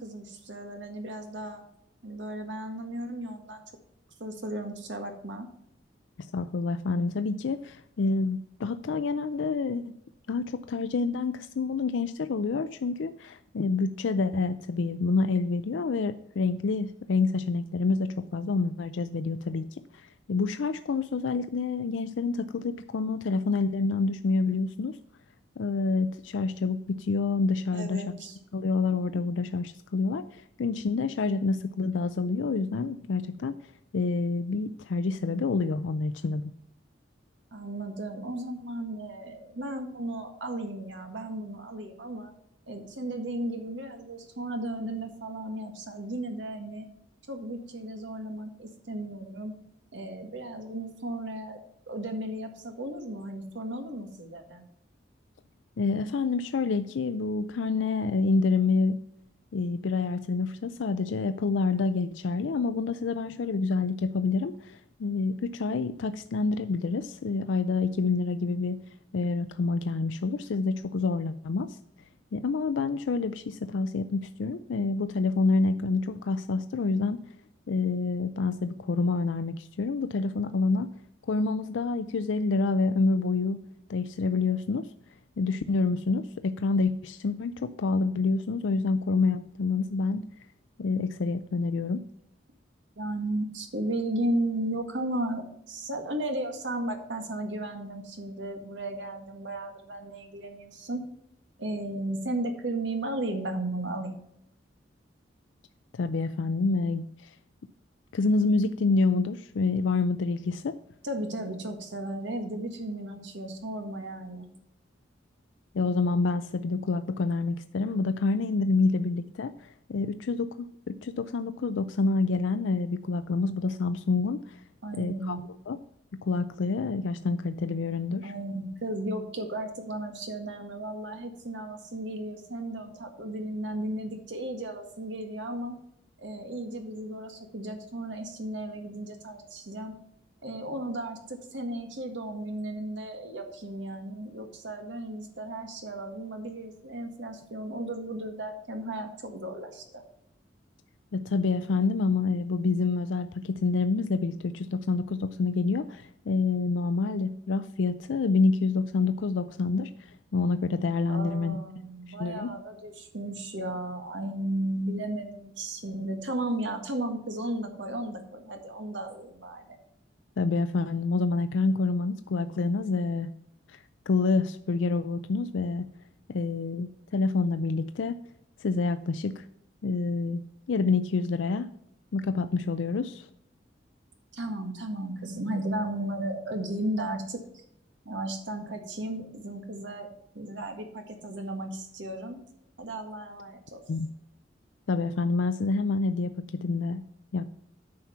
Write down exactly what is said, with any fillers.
kızım şu sıralar. Hani biraz daha hani böyle ben anlamıyorum ya ondan çok soru soruyorum kusura bakma. Estağfurullah efendim. Tabii ki e, hatta genelde daha çok tercih edilen kısım bunu gençler oluyor. Çünkü e, bütçe de e, tabii buna el veriyor ve renkli renk seçeneklerimiz de çok fazla onları cezbediyor tabii ki. E, bu şarj konusu özellikle gençlerin takıldığı bir konu. Telefon ellerinden düşmüyor biliyorsunuz. E, şarj çabuk bitiyor. Dışarıda Evet. şarjsız kalıyorlar. Orada burada şarjsız kalıyorlar. Gün içinde şarj etme sıklığı da azalıyor. O yüzden gerçekten e, bir tercih sebebi oluyor onlar için de bu. Anladım. O zaman e, ben bunu alayım ya. Ben bunu alayım ama e, senin dediğin gibi biraz böyle sonradan ödeme falan yapsak yine de hani çok bütçeyle zorlamak istemiyorum. E, biraz bunu sonra ödemeli yapsak olur mu? Hani sorun olur mu sizde de? E, Efendim şöyle ki bu karne e, indirimi e, bir ay erteleme fırsatı sadece Apple'larda geçerli ama bunda size ben şöyle bir güzellik yapabilirim. üç ay taksitlendirebiliriz. E, Ayda iki bin lira gibi bir e, rakama gelmiş olur. Sizi de çok zorlamaz. E, Ama ben şöyle bir şey size tavsiye etmek istiyorum. E, Bu telefonların ekranı çok hassastır. O yüzden e, ben size bir koruma önermek istiyorum. Bu telefonu alana korumamız daha iki yüz elli lira ve ömür boyu değiştirebiliyorsunuz. E, Düşünüyor musunuz? Ekran değiştirmek çok pahalı biliyorsunuz. O yüzden koruma yaptırmanızı ben e, ekseriyetle öneriyorum. Yani işte bilgim yok ama sen öneriyorsan bak ben sana güvendim şimdi buraya geldim bayağıdır benimle ilgileniyorsun. Ee, seni de kırmayayım alayım ben bunu alayım. Tabii efendim. E, Kızınız müzik dinliyor mudur? E, Var mıdır ilgisi? Tabii tabii çok sever evde bütün gün açıyor sorma yani. E, o zaman ben size bir de kulaklık önermek isterim. Bu da karne indirimiyle birlikte e, üç yüz dokuz üç yüz doksan dokuz doksana gelen e, bir kulaklığımız. Bu da Samsung'un e, Ay, kablolu bir kulaklığı. Gerçekten kaliteli bir üründür. ay kız yok yok artık bana bir şey önerme vallahi hepsini alasım geliyor sen de o tatlı dilinden dinledikçe iyice alasım geliyor ama e, iyice bizi zora sokacak sonra eşimle eve gidince tartışacağım. E, onu da artık seneki doğum günlerinde yapayım yani. Yoksa gönül ister her şeyi alalım ama bilirsin enflasyon odur budur derken hayat çok zorlaştı. Ve tabii efendim ama e, bu bizim özel paket indirimimizle birlikte üç yüz doksan dokuz doksana geliyor. E, normal raf fiyatı bin iki yüz doksan dokuz doksandır. Ona göre değerlendirmeni Aa, düşünüyorum. bayağı da düşmüş ya. Ay bilemedim ki şimdi. Tamam ya tamam kız onu da koy onu da koy. Hadi onu da alayım bari. Tabii efendim. O zaman ekran korumanız, kulaklığınız, e, akıllı süpürge robotunuz ve e, telefonla birlikte size yaklaşık e, yedi bin iki yüz liraya bunu kapatmış oluyoruz. Tamam tamam kızım. Hadi ben bunları ödeyeyim de artık yavaştan kaçayım. Bizim kıza güzel bir paket hazırlamak istiyorum. Hadi Allah'a emanet ol. Tabii efendim ben size hemen hediye paketinde yap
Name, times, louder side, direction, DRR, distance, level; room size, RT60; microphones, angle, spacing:
voice 1, 0.0-1.6 2.0-3.6 4.2-5.5 27.7-28.3 37.5-42.3 42.7-46.9 47.3-49.5 49.9-51.6 51.9-54.6 93.0-101.0 101.6-104.2 111.0-114.5 124.8-125.4 128.2-135.8 136.2-139.9 140.4-150.0 161.1-169.8 184.3-187.6 188.0-192.4 192.8-193.8, right 1 dB, 80° right, 5 dB, 1.8 m, -35 dB
voice 2, 6.2-9.8 10.3-25.0 25.6-28.0 28.5-33.6 33.9-36.5 55.8-59.0 59.5-68.8 69.1-71.8 72.3-77.2 77.7-80.9 81.3-83.6 83.9-84.9 85.4-90.3 90.8-92.0 105.9-107.3 108.1-110.8 115.7-124.6 124.9-125.8 126.2-128.3 151.1-161.6 162.1-162.5 170.4-173.3 173.7-173.8 174.1-175.9 176.3-178.2 178.6-179.4 179.8-180.4 180.7-181.7 182.1-183.3 193.9-194.1 194.9-197.0 197.3-197.5, left 4 dB, 90° left, 11 dB, 0.4 m, -28 dB
9.5 x 5.8 x 5.7 m, 0.77 s
head